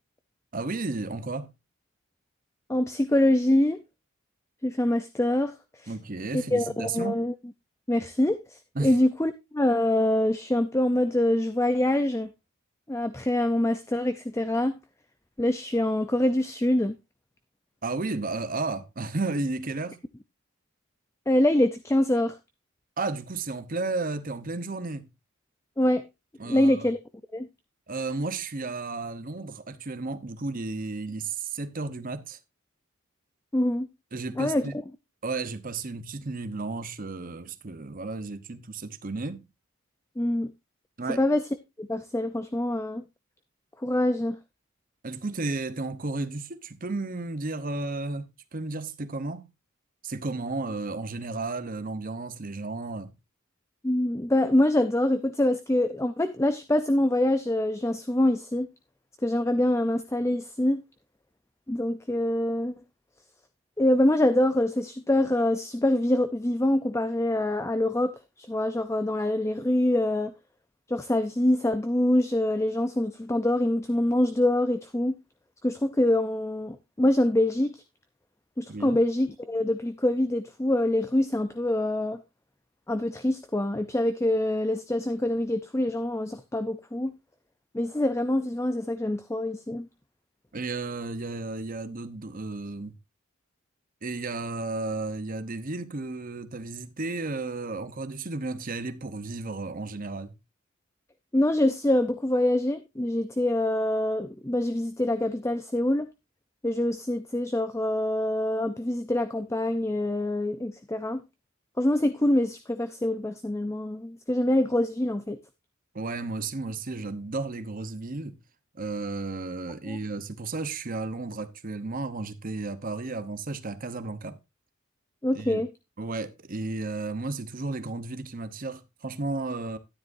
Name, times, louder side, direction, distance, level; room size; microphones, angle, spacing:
voice 1, 0.5-1.5 5.9-7.2 8.7-9.0 17.8-20.0 23.0-25.1 26.4-26.9 27.9-32.4 34.1-34.7 35.2-39.5 41.0-41.2 45.0-49.5 50.0-53.1 78.7-79.0 90.5-92.9 94.0-100.4 115.9-118.4 118.7-124.4 125.3-125.6 126.0-129.8, right 3 dB, 40° right, 0.9 m, -33 dB
voice 2, 2.7-3.8 4.6-5.5 5.8-5.9 6.3-7.3 7.9-12.3 12.9-14.8 15.4-17.0 21.3-22.4 25.8-26.1 26.4-27.0 27.3-27.5 33.5-33.9 34.4-34.7 40.2-40.5 41.2-41.4 41.8-43.0 43.8-44.4 53.8-58.7 59.2-60.8 61.7-62.7 63.8-70.3 70.9-75.1 75.6-77.8 78.6-82.2 82.9-87.1 87.7-89.9 101.3-106.1 106.6-111.2 111.8-115.4 119.9-120.0 125.2-125.7, left 1 dB, 15° left, 0.5 m, -25 dB
12.5 x 10.0 x 2.6 m
head